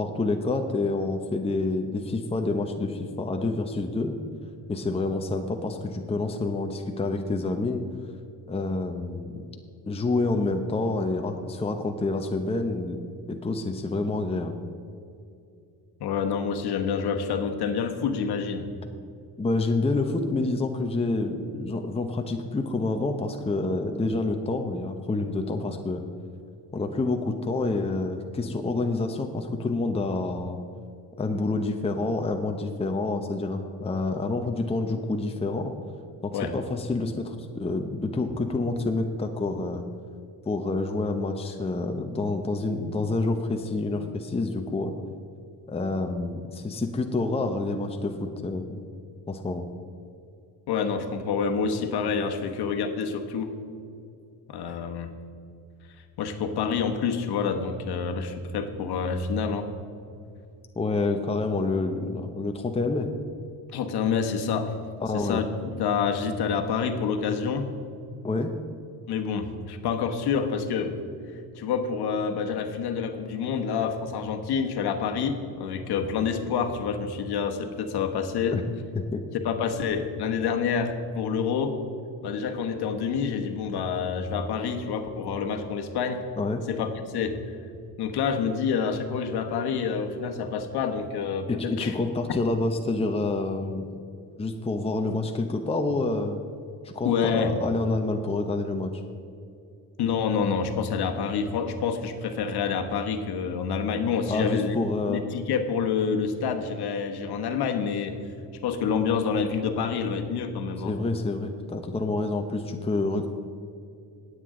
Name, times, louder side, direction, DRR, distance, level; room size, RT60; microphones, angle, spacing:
voice 1, 0.0-4.1 4.7-7.8 8.5-9.3 9.9-13.0 13.3-14.6 19.4-26.0 26.7-30.6 31.2-35.7 36.2-39.8 40.5-44.9 45.7-48.8 49.3-49.6 60.8-63.1 65.0-65.5 68.2-68.5 78.4-78.6 78.9-79.2 86.4-86.6 91.5-93.9 94.4-96.4 96.8-99.0 104.3-105.2 110.8-113.3, left 3 dB, 15° left, 5 dB, 0.8 m, -28 dB
voice 2, 16.0-18.7 36.3-36.5 50.7-53.5 54.5-55.1 56.2-59.7 63.7-64.7 65.1-65.4 65.7-67.7 69.1-71.0 71.6-78.6 79.4-81.8 82.2-86.2 86.7-86.9 87.1-87.4 88.0-91.9 97.0-97.5 100.0-104.8 105.1-108.2 108.6-111.0, left 6 dB, 70° left, 5 dB, 1.2 m, -27 dB
18.5 x 7.9 x 3.8 m, 2.5 s
cardioid pair, 90°, 40 cm